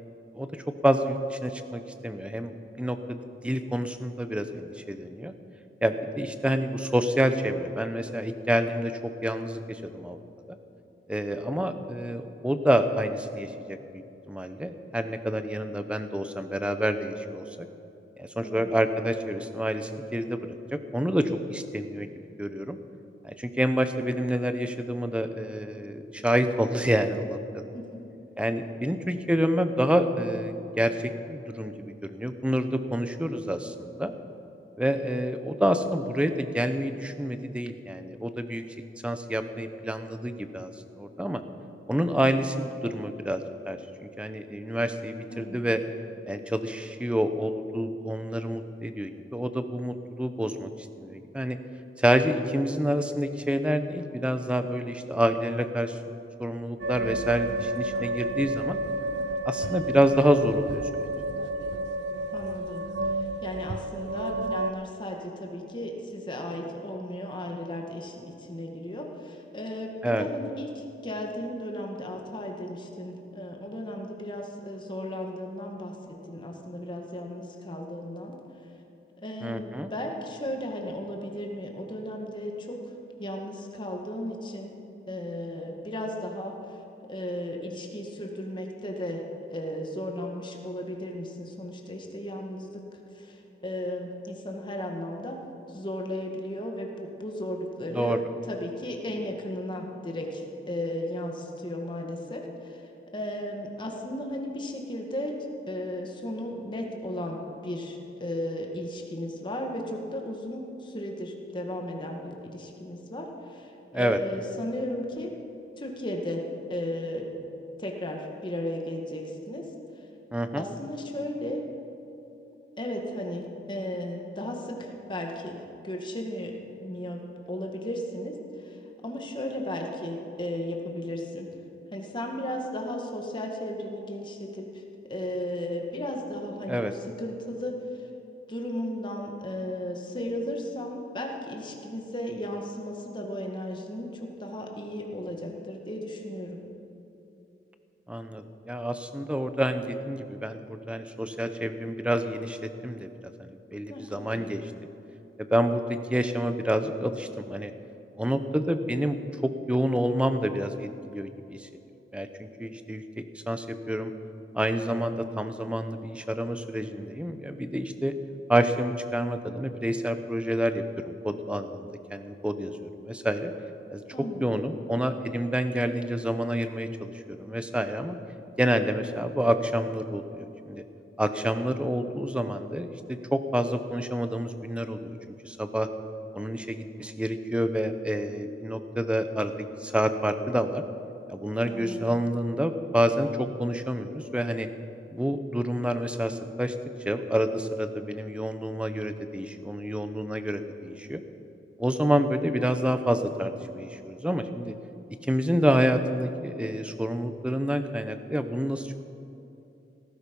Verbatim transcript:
o da çok fazla yurt dışına çıkmak istemiyor. Hem bir noktada dil konusunda biraz endişeleniyor. Ya, bir de, işte, hani, bu sosyal çevre. Ben mesela ilk geldiğimde çok yalnızlık yaşadım Avrupa'da. Eee, ama, eee, o da aynısını yaşayacak büyük ihtimalle. Her ne kadar yanında ben de olsam, beraber de yaşıyor olsak, yani, sonuç olarak arkadaş çevresini ve ailesini geride bırakacak. Onu da çok istemiyor gibi görüyorum. Ya, çünkü en başta benim neler yaşadığımı da, eee, şahit oldu yani o noktada. Hı hı. Yani, benim Türkiye'ye dönmem daha, eee, gerçekçi bir durum gibi görünüyor. Bunları da konuşuyoruz aslında ve, eee, o da aslında buraya da gelmeyi düşünmedi değil. Yani, o da bir yüksek lisans yapmayı planladığı gibi aslında orada ama onun ailesi bu duruma birazcık karşı. Çünkü, hani, eee, üniversiteyi bitirdi ve, eee, çalışıyor olduğu onları mutlu ediyor gibi. O da bu mutluluğu bozmak istemiyor gibi. Hani, sadece ikimizin arasındaki şeyler değil, biraz daha, böyle, işte, aileyle karşı sorumluluklar vesaire işin içine girdiği zaman aslında biraz daha zor oluyor süreç. Anladım. Yani, aslında planlar sadece tabii ki size ait olmuyor, aileler de işin içine giriyor. Eee, bir de, Evet. hani, ilk geldiğin dönemde altı ay demiştin. Eee, o dönemde biraz, eee, zorlandığından bahsettin. Aslında biraz yalnız kaldığından. Eee, Hı hı. belki şöyle, hani, olabilir mi? O dönemde çok yalnız kaldığın için, eee, biraz daha, eee, ilişkiyi sürdürmekte de, eee, zorlanmış olabilir misin? Sonuçta, işte, yalnızlık, eee, insanı her anlamda zorlayabiliyor ve bu bu zorlukları Doğru. tabii ki en yakınına direkt, eee, yansıtıyor maalesef. Emm, aslında, hani, bir şekilde, eee, sonu net olan bir, eee, ilişkiniz var ve çok da uzun süredir devam eden bir ilişkiniz var. Evet. Eee, sanıyorum ki Türkiye'de, eee, tekrar bir araya geleceksiniz. Hı hı. Aslında şöyle, evet, hani, eee, daha sık belki görüşemiyor olabilirsiniz ama şöyle belki, eee, yapabilirsin. Hani, sen biraz daha sosyal çevreni genişletip, eee, biraz daha, hani, o Evet. sıkıntılı durumundan, eee, sıyrılırsan belki ilişkinize yansıması da bu enerjinin çok daha iyi olacaktır diye düşünüyorum. Anladım. Ya, aslında orada, hani, dediğin gibi ben burada, hani, sosyal çevremi biraz genişlettim de biraz, hani, belli bir Ha, çok zaman iyi. geçti ve ben buradaki yaşama birazcık alıştım. Hani, o noktada benim çok yoğun olmam da biraz etkiliyor gibi hissediyorum. Ya, çünkü, işte, yüksek lisans yapıyorum. Aynı zamanda tam zamanlı bir iş arama sürecindeyim. Ya, bir de, işte, harçlığımı çıkarmak adına bireysel projeler yapıyorum kod alanında. Kendim kod yazıyorum vesaire. Ya, çok Anladım. yoğunum. Ona elimden geldiğince zaman ayırmaya çalışıyorum vesaire ama genelde mesela bu akşamları oluyor. Şimdi akşamları olduğu zaman da, işte, çok fazla konuşamadığımız günler oluyor. Çünkü sabah onun işe gitmesi gerekiyor ve, eee, bir noktada aradaki saat farkı da var. Ya, bunlar göze Anladım. alındığında bazen çok konuşamıyoruz ve, hani, bu durumlar mesela sıklaştıkça arada sırada benim yoğunluğuma göre de değişiyor, onun yoğunluğuna göre de değişiyor. O zaman, böyle, biraz daha fazla tartışma yaşıyoruz ama şimdi ikimizin de hayatındaki, eee, sorumluluklarından kaynaklı ya bunu nasıl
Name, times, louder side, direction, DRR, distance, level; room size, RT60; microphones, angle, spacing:
voice 1, 0.3-5.3 5.8-10.2 11.1-17.7 18.2-20.4 20.9-22.1 22.4-22.8 23.2-27.6 28.4-34.1 34.8-38.6 39.0-40.7 41.0-41.4 41.9-45.8 46.3-50.7 51.0-51.6 52.0-56.0 56.4-58.8 59.5-61.1 70.0-70.3 79.4-79.9 97.9-98.2 113.9-114.2 120.3-120.7 136.7-136.9 148.1-154.7 155.4-157.7 158.2-161.6 162.1-164.1 164.5-168.1 168.5-173.5 173.9-174.0 174.4-178.2 178.6-180.8 181.2-185.9 186.3-189.5 189.8-190.8 191.3-194.7 195.1-196.7 197.1-201.2 201.8-204.7 205.3-209.0, equal, 5° right, 9 dB, 0.8 m, -28 dB
voice 2, 18.4-18.7 27.7-27.9 45.3-45.7 62.3-63.1 63.4-78.3 79.2-84.7 85.1-86.5 87.1-89.2 89.5-92.8 93.1-95.4 95.7-98.2 98.5-105.4 105.7-107.4 107.6-115.3 115.8-116.4 116.7-117.3 117.8-119.7 120.6-121.6 122.8-126.5 126.8-127.2 127.5-128.8 129.0-131.5 131.9-134.8 135.1-137.8 138.5-146.6 153.9-154.5 174.1-174.4 191.6-192.2, left 1 dB, 30° left, 2 dB, 1.8 m, -35 dB
sound 1, 56.8-64.7, right 1 dB, 75° right, 0.5 m, -31 dB
16.5 x 14.5 x 5.4 m, 2.9 s
head